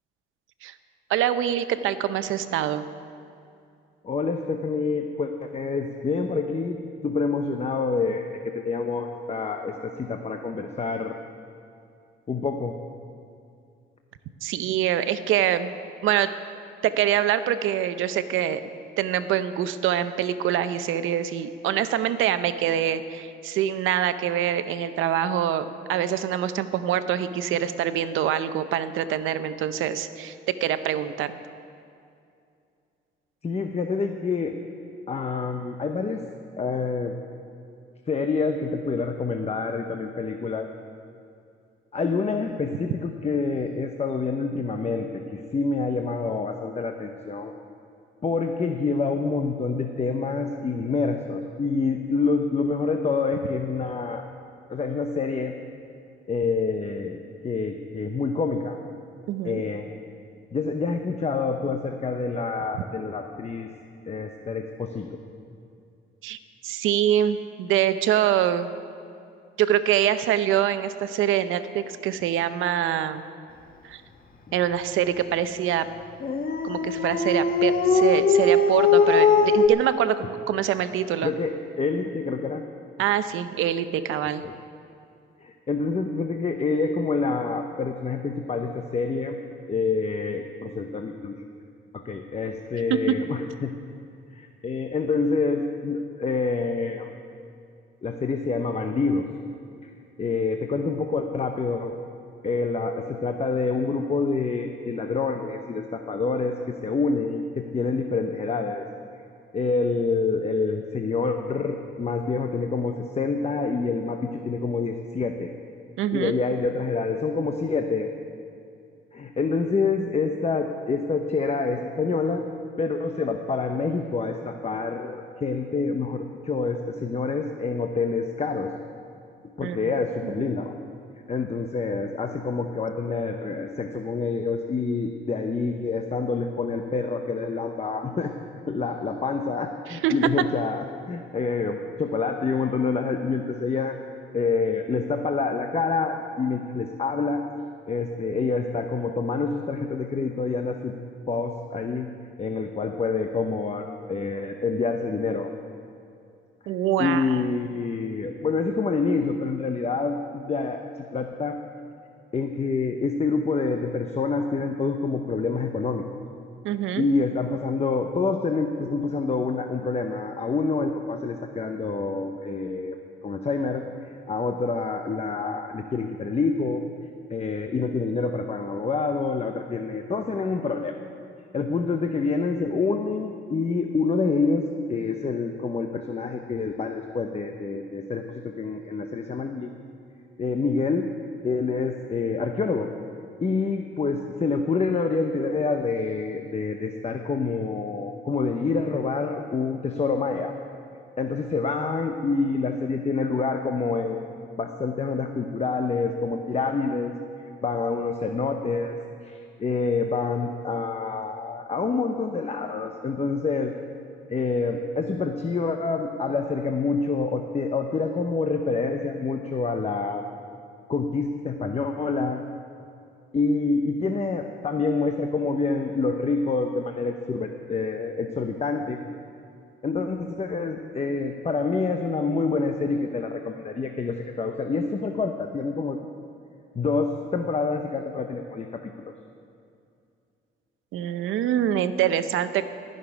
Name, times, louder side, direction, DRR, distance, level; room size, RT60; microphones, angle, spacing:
voice 1, 1.1-2.8 14.4-15.7 16.0-16.3 16.8-18.6 19.0-31.3 59.3-59.6 62.7-62.8 66.2-66.4 66.6-68.7 69.6-73.2 73.8-74.0 74.5-75.8 76.6-81.3 83.0-84.4 116.0-116.3 129.6-129.9 130.2-130.3 139.9-140.1 156.7-157.2 166.6-167.1 240.9-242.6, right 11 dB, 85° right, 12 dB, 0.7 m, -25 dB
voice 2, 4.0-6.8 7.0-8.2 8.5-11.2 12.3-12.7 33.4-34.6 35.1-36.2 36.6-37.2 38.1-40.7 41.9-47.5 48.2-54.2 54.7-55.5 56.3-58.8 59.4-59.9 60.5-63.7 64.1-65.2 81.2-82.6 84.4-84.6 85.4-89.4 89.7-91.4 91.9-93.7 94.3-97.1 98.0-99.3 99.8-99.9 100.2-102.0 102.4-108.8 109.5-115.5 116.1-118.1 119.1-122.4 122.8-128.7 129.6-130.7 131.3-138.3 138.7-144.0 144.3-147.4 147.9-150.9 151.3-152.1 152.4-155.5 156.6-156.7 157.0-161.6 162.3-166.0 166.9-173.0 173.2-173.8 174.3-176.8 177.3-181.0 181.5-189.7 190.4-191.1 191.4-192.9 193.4-200.5 201.2-204.3 204.6-207.1 207.4-209.0 209.2-213.7 214.3-220.2 220.9-222.4 223.3-229.0 229.8-236.0 236.7-238.8, left 4 dB, 30° left, 5 dB, 0.9 m, -27 dB
Dog, 76.2-79.7, left 4 dB, 50° left, 1.2 m, -20 dB
15.0 x 6.7 x 10.0 m, 2.5 s
cardioid pair, 90°, 20 cm